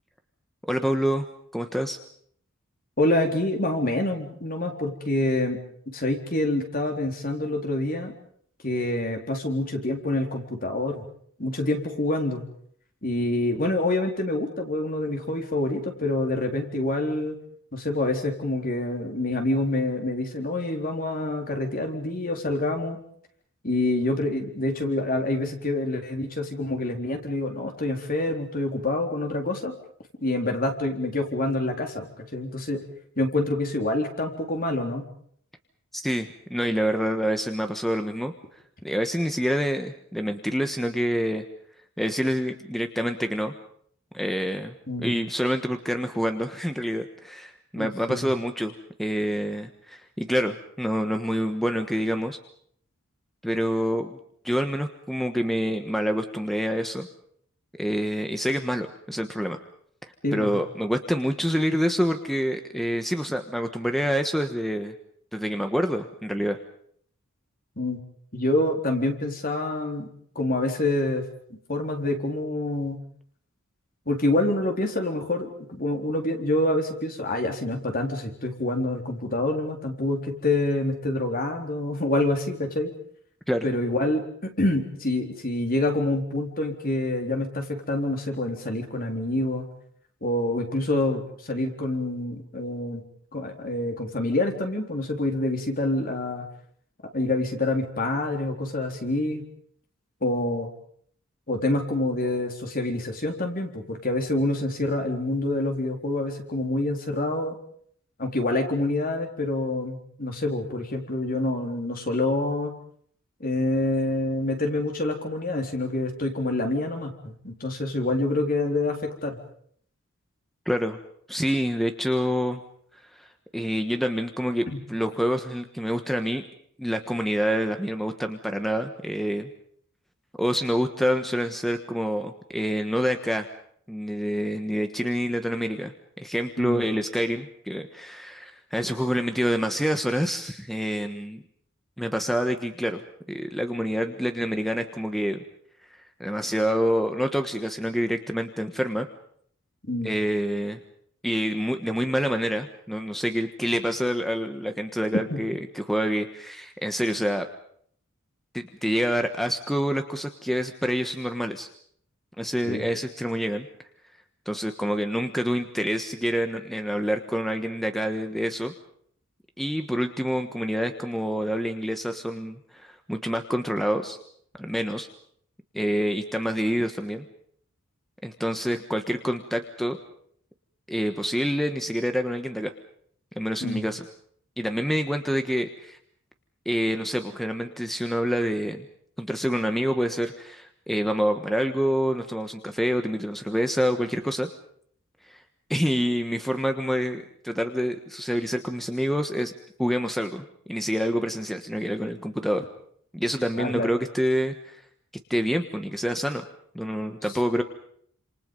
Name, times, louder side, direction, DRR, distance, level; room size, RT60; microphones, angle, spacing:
voice 1, 0.7-1.2 1.5-2.0 35.9-38.3 38.8-41.4 42.0-43.5 44.1-48.7 49.0-52.4 53.4-54.2 54.4-57.1 57.8-59.6 60.3-64.9 65.3-66.6 83.5-83.7 120.6-121.0 121.3-122.6 123.2-123.3 123.5-126.4 126.8-129.5 130.4-133.5 133.9-141.4 142.0-143.0 143.3-145.4 146.2-149.1 150.0-150.8 151.2-157.5 158.5-161.7 162.4-163.7 164.4-168.7 169.6-174.2 174.6-175.1 175.7-177.3 178.2-180.0 180.9-182.7 183.4-184.0 184.6-186.0 186.6-188.9 189.2-194.5 195.3-195.4 195.7-199.5 199.8-202.6 203.1-204.8 205.3-206.4 206.7-207.6, equal, ahead, 6 dB, 1.4 m, -27 dB
voice 2, 3.0-5.6 5.9-8.1 8.6-11.0 11.4-12.4 13.0-17.4 17.7-23.0 23.6-29.7 30.2-32.8 33.2-35.1 44.9-45.1 47.8-48.3 60.2-60.6 67.8-68.0 68.3-70.1 70.4-71.3 71.7-73.0 74.1-82.9 83.6-89.7 90.2-93.0 93.3-96.5 97.1-99.5 100.2-100.7 101.5-107.6 108.2-112.7 113.4-119.4 124.7-124.8 136.6-136.9 149.9-150.1 155.3-155.4 162.7-162.9 183.6-183.8 203.6-203.9, left 2 dB, 45° left, 4 dB, 4.0 m, -27 dB
28.5 x 27.5 x 5.5 m, 0.62 s
head